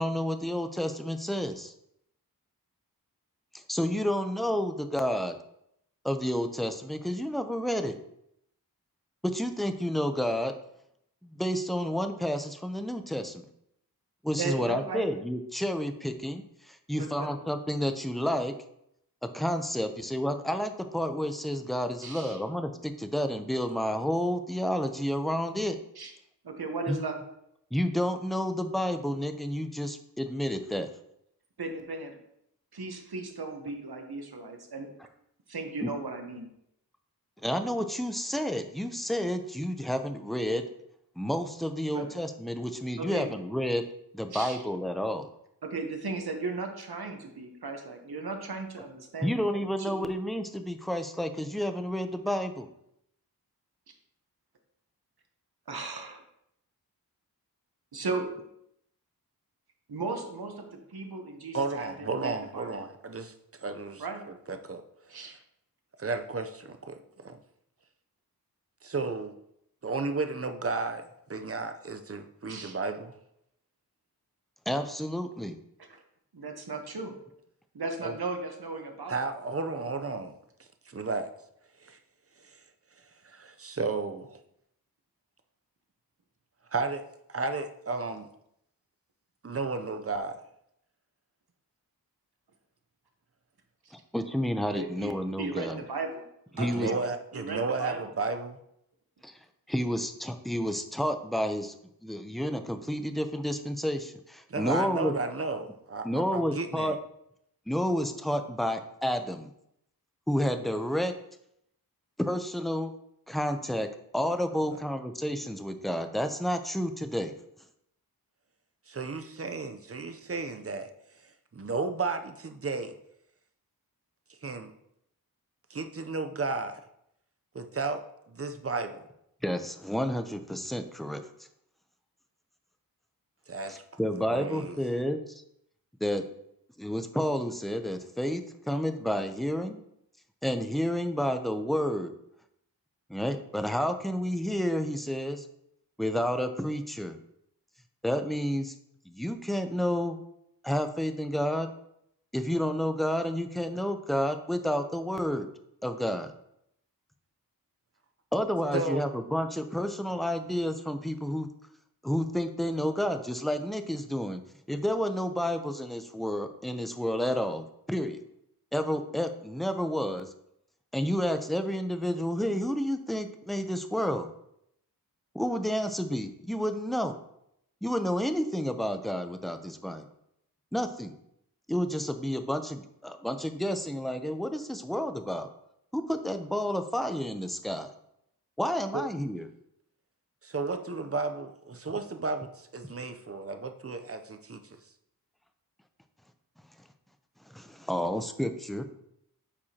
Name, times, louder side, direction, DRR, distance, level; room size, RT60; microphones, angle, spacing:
voice 1, 0.0-1.7 3.5-5.3 6.0-8.0 9.2-10.5 11.2-13.5 14.2-18.5 19.2-25.8 26.9-27.0 27.7-30.9 35.8-35.9 37.4-40.6 41.2-43.8 44.1-45.3 49.2-52.7 74.7-75.6 94.1-95.8 96.5-96.9 99.2-99.3 99.7-101.7 102.0-105.1 106.0-107.0 107.7-109.5 110.3-111.1 112.2-112.9 113.3-113.9 114.1-117.3 129.4-131.2 133.7-135.4 136.0-136.2 136.8-139.8 140.4-142.1 143.1-145.5 146.0-147.2 148.0-148.7 149.1-150.2 150.6-151.7 152.3-155.5 155.8-156.3 158.3-161.5 162.0-164.4 164.7-168.2 168.7-170.3 170.9-174.3 175.3-177.1 177.8-180.1 180.7-181.1 181.7-185.5 185.9-187.9 188.6-189.4 197.5-198.8, equal, ahead, 7 dB, 0.6 m, -30 dB
voice 2, 14.4-15.1 17.0-17.3 22.0-22.4 26.0-26.1 26.4-27.2 31.6-32.1 32.7-34.9 35.5-36.5 41.9-42.1 43.0-43.3 44.3-44.6 45.6-50.1 55.7-56.2 57.9-58.3 59.9-62.8 64.0-64.2 65.1-65.4 72.5-72.8 75.9-76.0 76.3-77.1 77.7-79.1 93.9-94.0 94.7-96.3 96.6-98.1, right 3 dB, 75° right, 4 dB, 1.1 m, -36 dB
voice 3, 61.5-64.0 64.5-65.3 66.0-67.4 68.8-69.3 69.8-73.1 78.0-78.2 79.1-80.4 80.9-81.3 81.8-82.0 82.4-82.6 83.2-84.4 86.7-87.0 87.3-88.3 89.4-90.4 96.5-98.6 104.5-106.9 118.9-120.9 121.5-122.9 124.4-124.7 125.7-126.8 127.5-128.0 128.3-129.0 133.5-133.8 134.3-134.8 158.7-159.1 188.9-189.0 190.4-194.6, right 3 dB, 40° right, 8 dB, 0.7 m, -33 dB
8.6 x 4.8 x 2.9 m, 0.75 s
wide cardioid pair, 55°, 38 cm